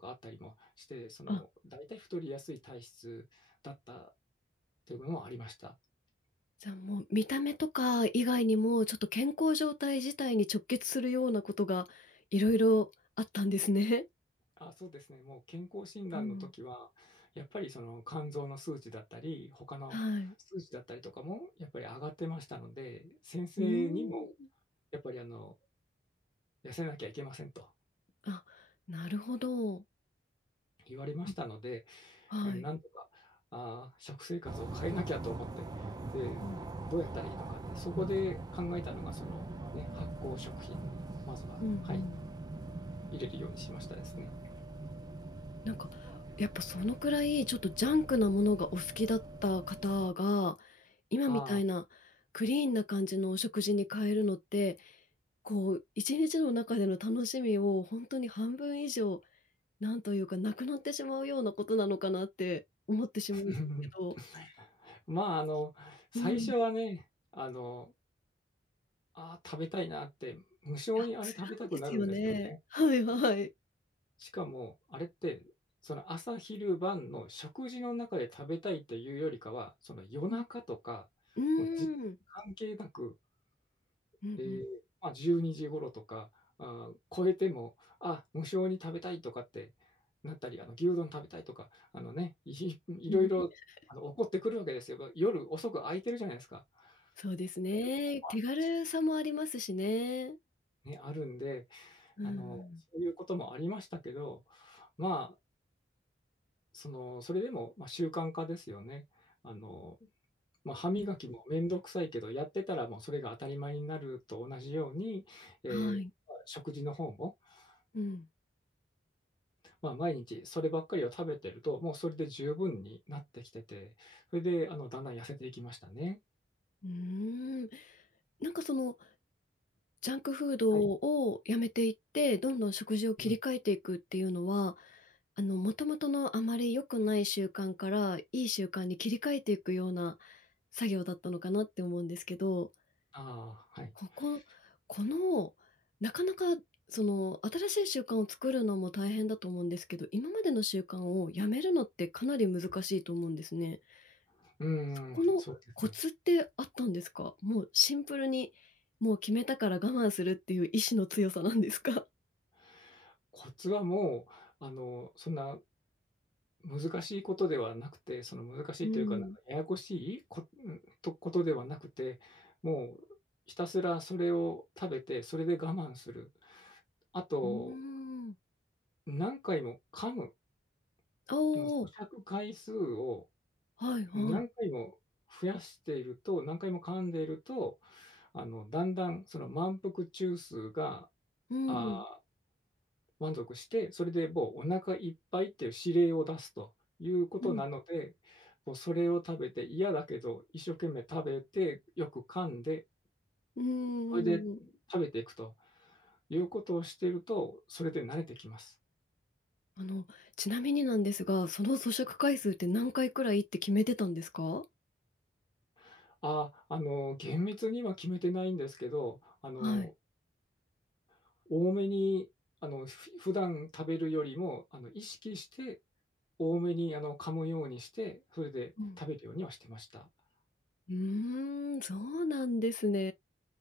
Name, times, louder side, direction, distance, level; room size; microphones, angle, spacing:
voice 1, 0.0-1.5 1.7-3.2 3.6-4.0 4.9-5.7 14.6-20.0 20.5-24.2 24.9-25.5 26.6-27.7 30.9-33.3 33.5-35.7 36.1-36.4 36.8-39.4 39.7-41.0 41.3-42.0 43.1-44.3 51.3-51.6 63.5-63.9 64.1-67.0 67.3-67.9 69.1-72.6 74.2-75.4 75.8-81.0 81.6-81.9 82.3-83.1 84.4-86.3 86.6-87.7 88.0-89.7 90.2-93.5 93.9-96.9 98.2-98.3 100.8-102.7 102.9-105.3 106.7-109.0 109.4-109.9 110.6-116.0 116.3-117.7 119.8-126.2 130.7-130.8 133.2-133.3 143.1-144.2 154.6-155.2 155.5-155.6 155.8-155.9 162.6-165.6 166.6-170.8 171.0-173.0 173.6-176.8 177.1-177.7 179.1-180.3 181.5-181.7 182.0-183.2 184.1-184.9 185.3-191.0 191.7-192.2 193.2-196.7 197.0-202.8 204.1-205.5 206.3-208.7 215.8-219.9 221.5-222.3 222.6-225.7 226.4-228.7 229.0-230.1, left 1 dB, 25° left, 1.2 m, -37 dB
voice 2, 6.6-12.0 12.3-12.9 13.2-14.0 16.1-16.5 19.9-20.3 23.6-24.3 28.3-28.4 28.9-29.8 31.3-31.4 32.3-32.7 36.4-36.6 41.6-42.2 45.6-46.1 46.4-50.5 51.1-51.8 52.3-54.7 55.4-59.2 59.8-62.6 62.9-63.5 63.9-64.1 66.1-66.5 71.5-73.5 80.3-80.4 81.4-82.2 84.2-84.6 93.1-93.3 97.2-100.4 102.2-102.8 115.7-116.1 117.9-118.2 126.8-127.9 128.4-128.9 130.0-134.9 135.4-140.4 140.7-142.7 144.0-144.4 144.9-145.5 146.0-146.6 146.9-153.8 155.2-155.4 155.8-156.4 156.7-158.5 159.0-162.0 168.8-169.4 177.4-178.4 181.3-181.9 183.8-184.4 191.5-192.0 197.4-197.6 203.6-204.6 209.8-214.6 219.6-219.9 228.8-229.0 230.9-233.1, left 2 dB, 50° left, 0.6 m, -32 dB
sound 1, 34.5-50.1, right 2 dB, 20° right, 0.3 m, -43 dB
4.4 x 2.3 x 2.3 m
head